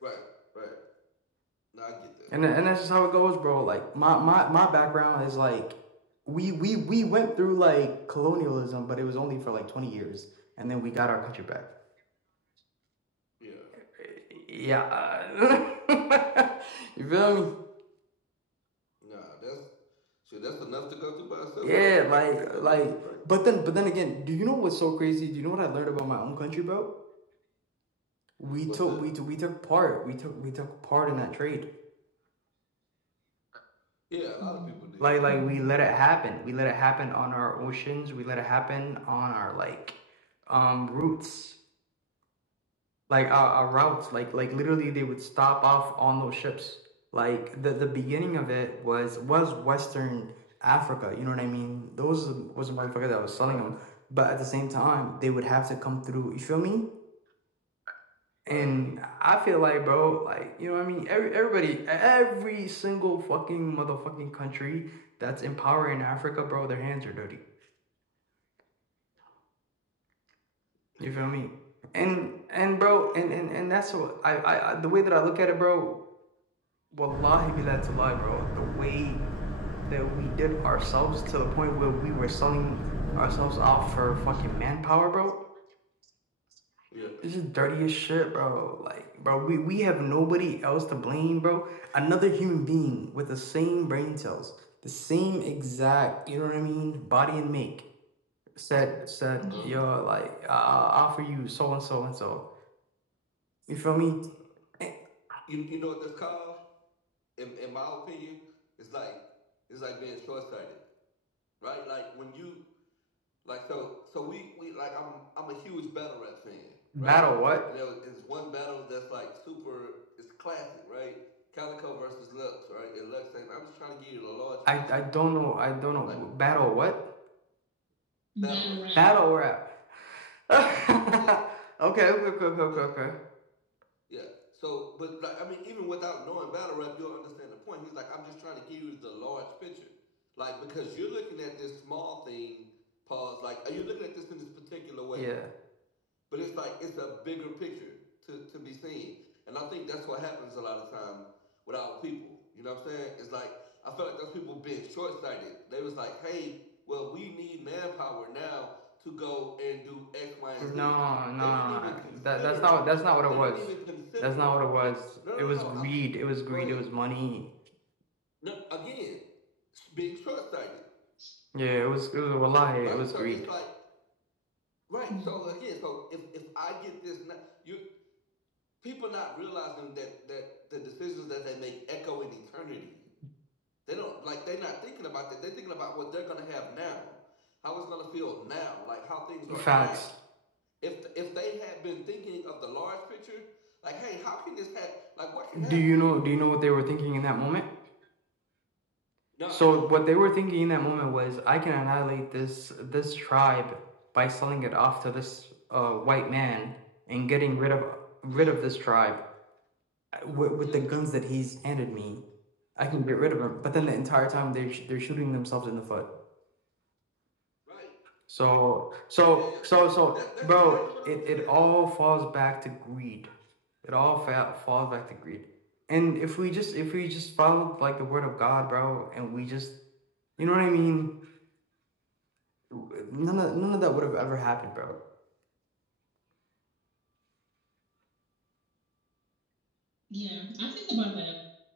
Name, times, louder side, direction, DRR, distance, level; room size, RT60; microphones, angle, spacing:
voice 1, 1.7-2.3 13.4-13.8 19.0-19.6 20.3-22.0 22.5-23.2 28.7-29.0 34.1-35.2 43.3-43.5 53.5-53.7 58.5-58.7 71.0-71.3 72.8-73.1 86.9-87.1 99.4-99.7 104.2-104.3 105.5-106.6 107.4-108.4 108.8-109.2 109.7-110.8 111.6-112.6 113.4-117.2 117.7-119.9 120.4-121.2 121.5-124.8 126.1-126.2 128.4-128.9 131.2-131.3 132.7-132.9 134.1-134.3 134.5-139.9 140.4-142.6 143.1-145.3 146.3-148.0 148.3-149.1 149.5-151.2 151.7-153.5 153.8-156.5 156.9-158.7 159.0-161.0 161.4-162.8 163.3-164.5 165.2-165.9 166.5-166.9 168.4-169.2 169.7-170.8 172.8-173.7 174.9-177.4 177.6-177.8 178.8-180.4 180.7-183.0 183.9-187.1 187.6-190.1 190.8-193.4 193.8-196.2 199.4-199.9 208.3-208.5 210.6-210.8 213.7-213.9 217.7-217.9 219.3-219.6 220.1-221.7, left 2 dB, 75° left, 4 dB, 1.5 m, -39 dB
voice 2, 2.3-5.6 6.3-10.2 10.6-11.6 14.0-14.1 14.3-17.5 21.6-22.9 23.3-26.9 28.4-31.6 35.0-39.8 40.5-41.5 43.1-46.8 47.1-50.3 50.6-53.7 54.1-56.8 58.5-64.8 65.2-67.4 71.0-71.5 71.9-75.9 76.9-79.2 79.9-82.8 83.2-85.3 87.2-94.5 94.8-97.7 98.6-102.4 103.7-104.2 104.8-104.9 105.3-105.4 116.9-117.6 124.7-127.0 129.0-129.6 129.9-131.4 131.8-133.1 145.2-145.5 160.6-161.9 162.2-163.5 164.2-165.0 165.4-167.4 171.5-173.4 189.6-189.9 195.6-197.6 199.5-203.8 204.1-206.7 207.1-208.0 208.2-209.1 210.1-212.2 212.8-216.0 218.3-220.1 220.4-220.8 221.1-223.3 223.9-225.4 225.9-229.7 230.4-231.1 232.7-235.0, right 3 dB, 60° right, 8 dB, 0.8 m, -26 dB
voice 3, 34.4-34.8 35.3-35.7 99.4-99.8 128.4-129.0 171.2-171.3 175.1-175.4 240.1-241.3, right 1 dB, 35° right, -1 dB, 2.2 m, -35 dB
Boat Water vehicle, 77.1-84.6, equal, ahead, 2.4 m, -32 dB
11.0 x 5.9 x 3.9 m, 0.82 s
head